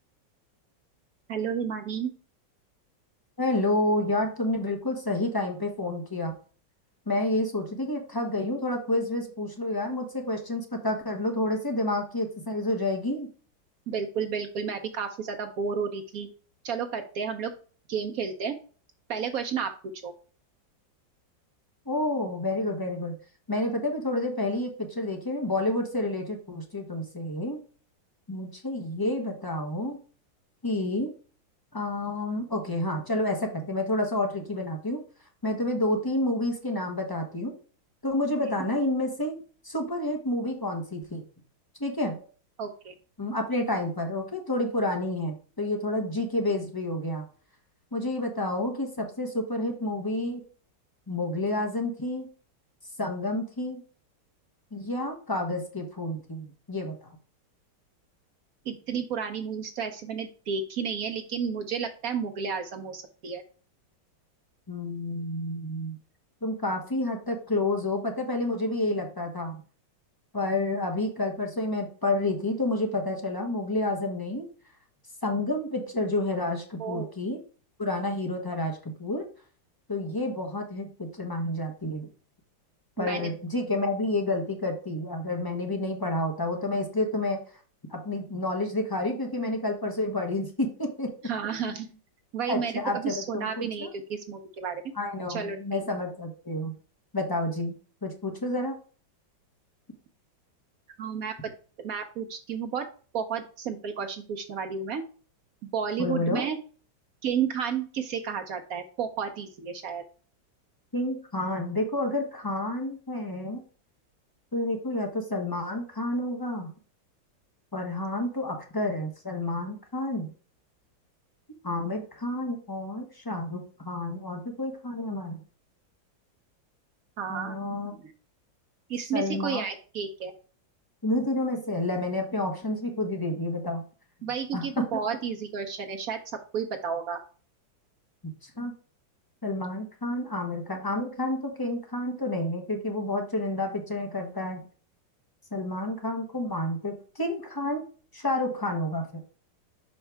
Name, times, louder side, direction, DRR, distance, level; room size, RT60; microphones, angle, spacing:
voice 1, 1.3-2.1 13.9-16.3 16.6-17.5 17.9-18.6 19.1-19.7 20.0-20.1 42.6-42.9 58.6-63.4 76.8-77.1 83.0-83.3 91.2-91.9 92.3-94.8 95.3-95.8 101.0-101.3 101.8-102.9 103.1-105.0 105.7-106.6 107.2-110.0 127.2-127.6 128.0-128.1 128.9-130.3 134.2-137.2, right 6 dB, 60° right, 5 dB, 1.0 m, -32 dB
voice 2, 3.4-6.4 7.1-13.3 21.9-23.2 23.5-27.6 28.3-30.0 30.6-31.1 31.7-35.0 35.4-37.5 38.0-39.4 39.6-41.3 41.8-42.2 43.2-47.2 47.9-50.4 51.1-52.3 53.0-53.8 54.7-57.1 64.7-66.0 66.4-69.6 70.3-74.5 75.2-77.4 77.8-79.2 79.9-82.1 83.0-87.4 87.9-91.1 92.5-93.9 94.9-96.7 97.1-97.7 98.0-98.8 106.0-106.4 110.9-113.6 114.5-116.7 117.7-120.3 121.6-125.4 127.3-127.9 129.1-129.6 131.0-133.8 134.5-134.8 138.4-138.7 139.4-144.6 145.5-147.8 148.1-149.2, left 1 dB, 20° left, 3 dB, 0.6 m, -29 dB
6.0 x 5.3 x 3.4 m, 0.39 s
omnidirectional pair, 2.0 m